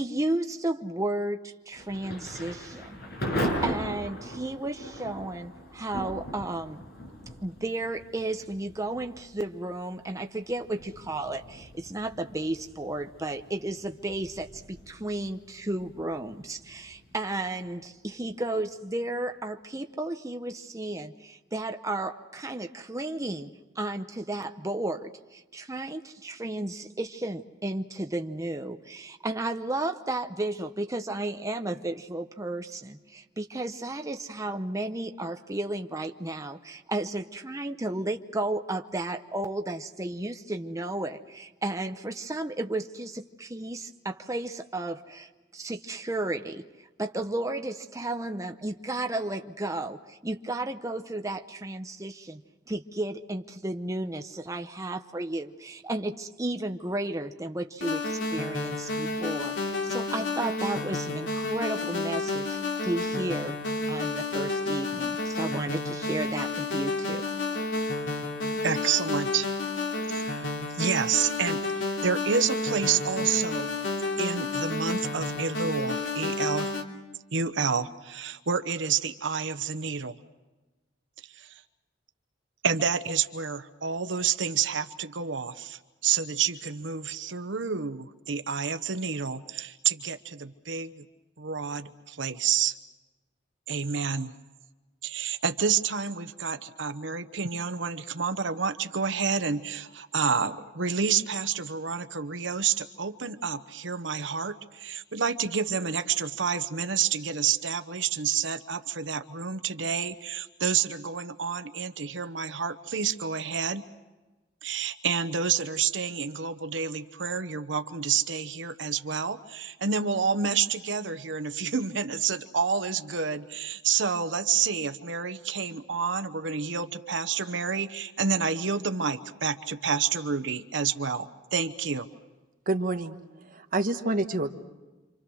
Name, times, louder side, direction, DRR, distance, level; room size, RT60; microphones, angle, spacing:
voice 1, 0.0-6.8 7.4-52.4 52.7-63.6 63.9-67.2, right 2 dB, 15° right, 5 dB, 0.8 m, -33 dB
Thunder / Rain, 1.7-18.5, equal, 55° left, 6.8 m, -39 dB
sound 1, 57.8-76.8, left 2 dB, 80° left, 3.0 m, -31 dB
voice 2, 68.6-69.5 70.2-73.7 74.2-76.8 77.3-80.2 81.4-81.5 82.6-90.9 91.4-92.7 93.7-94.3 95.0-113.8 114.6-132.1, right 6 dB, 80° right, 10 dB, 1.0 m, -29 dB
voice 3, 132.7-133.2 133.5-134.5, right 2 dB, 45° right, 6 dB, 1.3 m, -27 dB
28.5 x 26.0 x 6.3 m, 1.2 s
head